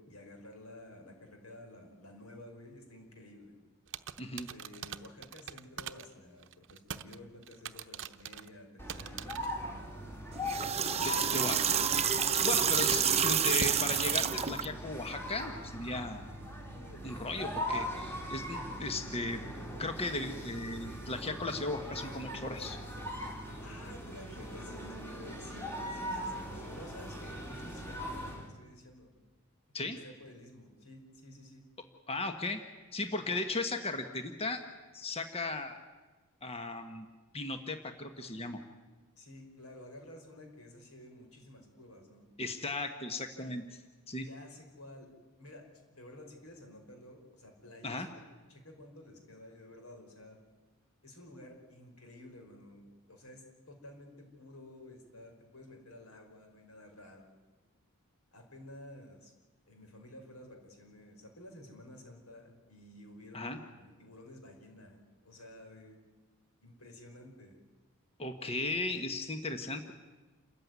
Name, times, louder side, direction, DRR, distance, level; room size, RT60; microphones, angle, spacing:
voice 1, 0.0-3.6 4.5-9.8 23.3-26.4 26.7-29.1 29.8-31.6 39.2-42.3 44.2-45.1 45.4-50.4 51.0-57.4 58.3-59.3 59.7-66.0 66.6-67.6, left 1 dB, 90° left, 4 dB, 5.1 m, -52 dB
sound 1, 3.9-6.1 6.4-7.2 7.4-8.5 8.9-9.5, right 9 dB, 60° right, 0.8 m, -43 dB
sound 2, 8.8-28.5, equal, 10° left, 4.2 m, -40 dB
sound 3, 10.3-14.7, right 8 dB, 30° right, 0.8 m, -29 dB
voice 2, 11.0-11.8 12.4-16.2 17.0-19.4 19.8-22.8 29.7-30.0 32.1-32.6 32.9-34.6 34.9-35.8 36.4-37.1 37.3-38.6 42.4-43.8 44.1-44.3 47.8-48.1 63.3-63.6 68.2-69.9, left 2 dB, 25° left, 7 dB, 1.3 m, -36 dB
28.0 x 14.5 x 9.5 m, 1.3 s
head